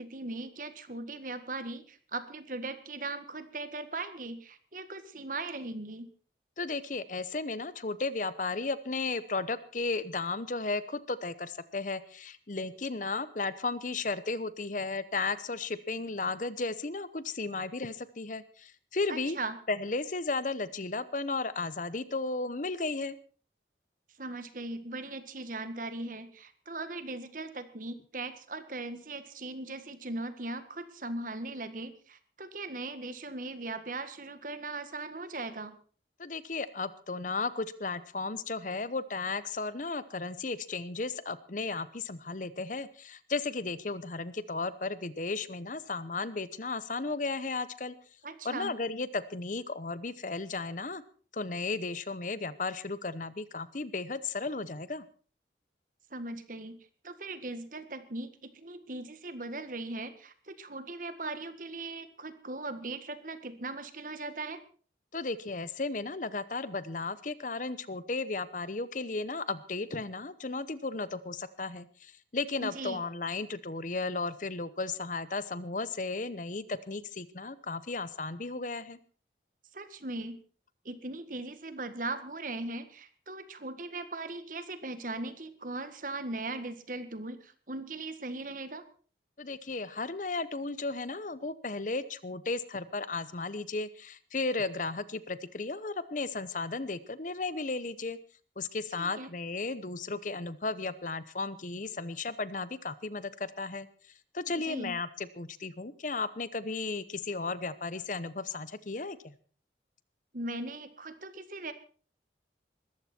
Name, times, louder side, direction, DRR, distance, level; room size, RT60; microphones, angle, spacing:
voice 1, 0.0-6.1 19.1-19.6 24.2-35.7 48.2-48.7 56.1-56.8 57.0-64.6 72.6-73.0 79.7-80.4 80.8-88.8 99.0-99.3 104.5-105.0 110.3-111.7, right 2 dB, 50° right, 11 dB, 1.8 m, -39 dB
voice 2, 6.6-19.4 19.7-23.2 36.2-47.9 48.4-51.0 51.3-55.0 65.1-79.0 89.4-98.2 98.6-103.9 104.3-109.3, left 3 dB, 45° left, 16 dB, 0.9 m, -34 dB
21.0 x 14.5 x 4.4 m, 0.42 s
head